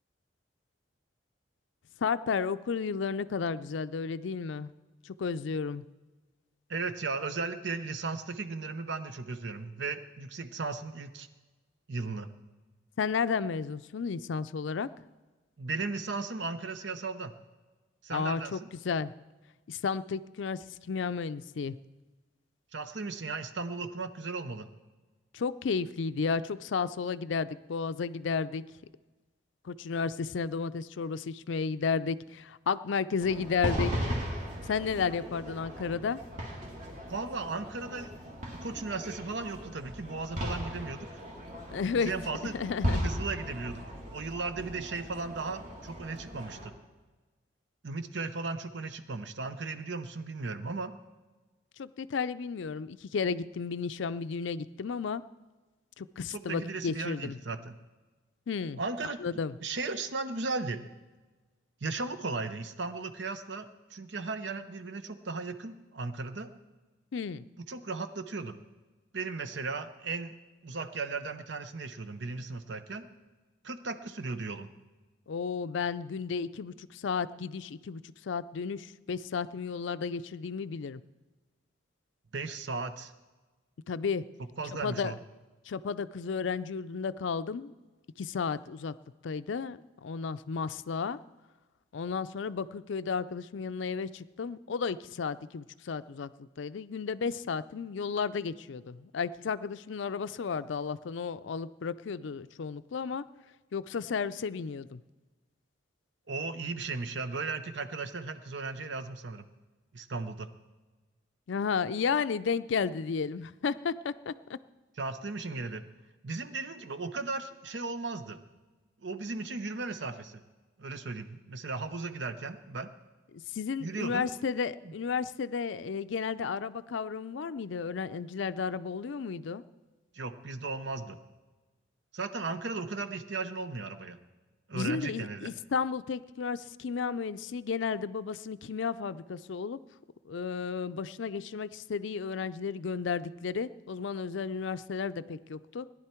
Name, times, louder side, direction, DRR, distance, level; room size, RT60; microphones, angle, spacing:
voice 1, 2.0-4.7 5.0-5.8 13.0-14.9 18.1-18.6 18.8-19.1 19.7-21.8 25.3-28.6 29.6-34.1 34.6-36.2 41.7-42.1 42.5-43.1 51.8-55.2 56.0-57.4 58.5-59.6 67.1-67.4 75.3-81.0 83.9-84.2 84.8-85.1 85.7-87.7 88.2-88.9 89.2-91.2 91.9-103.2 103.7-105.0 111.5-114.6 123.3-129.6 134.7-139.8 140.3-145.9, left 5 dB, 75° left, 15 dB, 0.4 m, -33 dB
voice 2, 6.7-11.3 11.9-12.3 15.6-17.3 18.0-18.7 22.7-24.7 37.1-38.1 38.6-41.1 41.9-42.5 43.0-43.8 44.1-46.7 47.8-50.9 56.3-57.7 58.8-59.2 59.6-60.8 61.8-66.5 67.7-68.6 69.1-70.4 70.6-73.0 73.6-74.7 82.3-83.1 84.6-85.2 106.3-109.4 109.9-110.5 115.0-115.8 116.2-118.4 119.0-120.4 120.8-122.9 123.8-124.3 124.8-124.9 130.1-131.2 132.1-134.2 134.7-135.5, right 3 dB, 70° right, 10 dB, 0.8 m, -36 dB
sound 1, 33.2-46.7, equal, 40° right, 2.1 m, -37 dB
18.5 x 10.5 x 4.5 m, 1.2 s
head